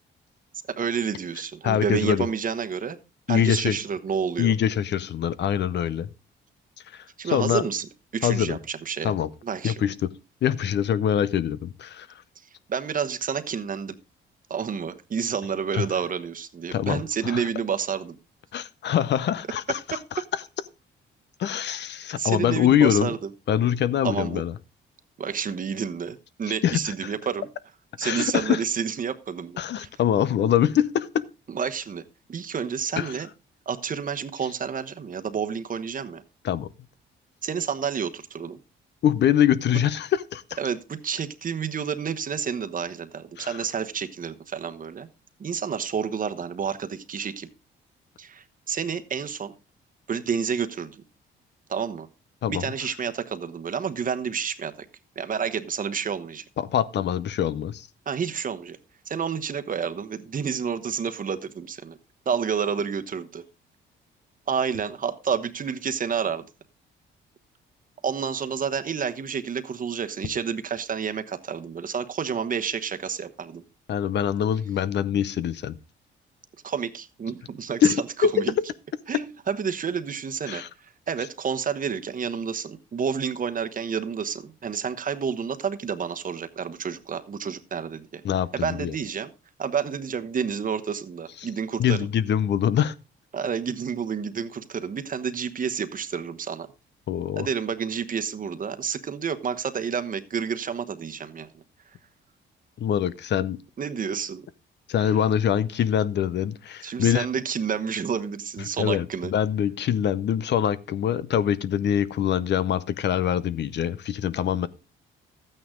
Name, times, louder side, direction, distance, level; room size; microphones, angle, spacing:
voice 1, 0.7-3.0 3.3-4.5 7.2-9.1 9.4-9.8 12.7-14.0 14.5-18.1 19.9-20.0 22.2-23.3 24.0-24.4 25.2-27.5 28.0-29.9 31.5-32.0 32.3-33.3 33.7-36.2 37.4-38.6 40.6-45.1 45.4-47.5 48.2-49.5 50.1-51.0 51.7-52.1 52.5-54.9 55.2-56.4 58.1-58.8 59.1-62.0 62.3-63.4 64.5-66.5 68.0-73.6 76.6-78.5 79.1-80.6 81.1-88.2 88.5-89.3 89.6-92.0 93.3-96.7 97.4-101.5 103.8-104.4 105.0-105.2 106.8-109.3, right 7 dB, 45° right, 1.1 m, -29 dB
voice 2, 1.6-2.3 3.3-3.8 4.4-6.1 6.9-7.6 8.2-8.6 9.0-9.3 9.6-10.1 10.4-12.1 15.7-15.8 16.7-17.5 18.5-20.0 20.3-20.4 21.4-23.1 23.5-24.5 26.6-26.8 28.0-28.6 29.6-31.2 33.0-33.1 36.4-36.7 39.0-40.6 43.4-43.6 52.4-52.6 56.6-57.9 73.9-75.8 77.8-78.0 78.2-78.7 79.1-79.2 80.5-80.7 88.2-88.9 91.8-92.9 97.1-97.5 102.8-103.6 104.9-107.3 108.8-114.7, left 9 dB, 60° left, 0.7 m, -24 dB
13.0 x 9.0 x 3.7 m
cardioid pair, 90°, 20 cm